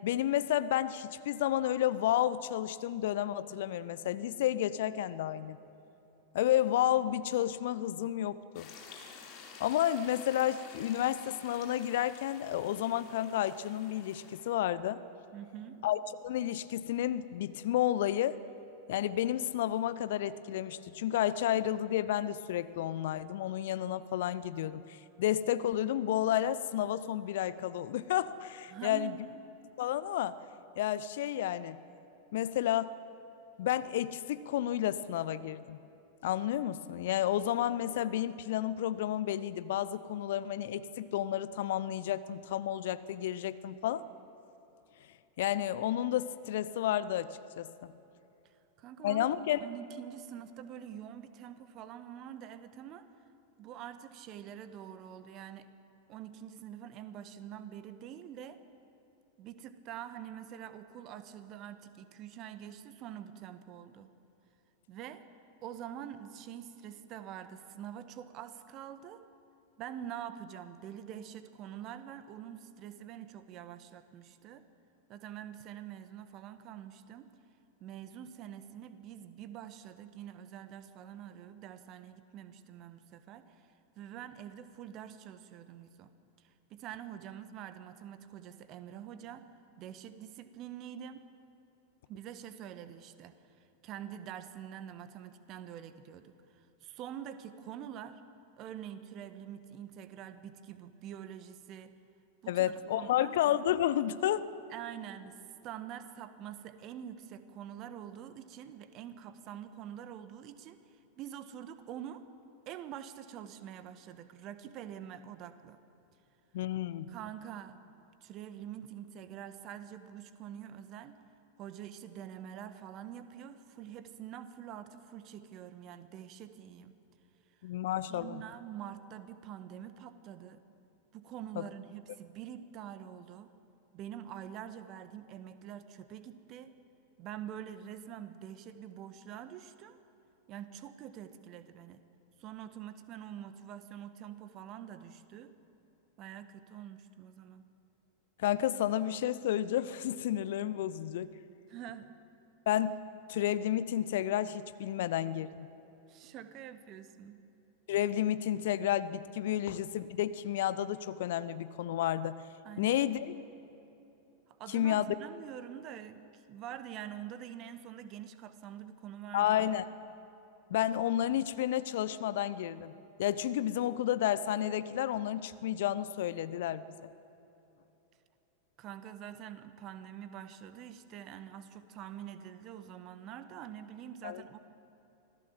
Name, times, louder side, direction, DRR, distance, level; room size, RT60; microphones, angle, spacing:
voice 1, 0.0-5.6 6.3-8.7 9.6-15.0 15.8-18.4 18.9-29.1 29.8-30.4 30.8-31.8 32.3-32.9 33.6-35.8 36.2-44.1 45.4-47.9 49.0-49.6 102.5-104.5 116.5-117.1 127.6-128.4 131.6-131.7 148.4-151.3 152.7-153.0 153.3-155.7 157.9-162.4 162.8-163.4 164.7-165.1 169.3-169.8 170.7-172.9 173.2-177.1 184.2-184.4, left 12 dB, 55° left, 15 dB, 0.7 m, -31 dB
sound 1, 8.5-14.4, left 5 dB, 40° left, 4.2 m, -51 dB
voice 2, 15.3-15.8 28.7-29.4 48.4-53.1 53.6-55.7 56.1-58.6 59.4-64.1 64.9-65.2 65.6-69.2 69.8-74.7 75.1-77.3 77.8-83.7 84.0-86.1 86.4-89.5 89.8-91.2 92.1-98.2 98.6-101.9 102.4-103.3 104.7-105.3 105.6-110.8 111.2-112.2 112.6-115.8 117.1-117.8 118.2-121.1 121.6-126.9 128.1-130.6 131.1-133.5 133.9-136.7 137.2-140.0 140.5-142.0 142.4-145.5 146.2-147.7 151.7-152.1 156.1-157.4 159.5-159.6 162.6-163.0 164.5-169.5 178.8-184.6, right 10 dB, 35° right, 11 dB, 1.4 m, -46 dB
25.5 x 17.0 x 7.5 m, 2.9 s
figure-of-eight pair, 90°, 0 cm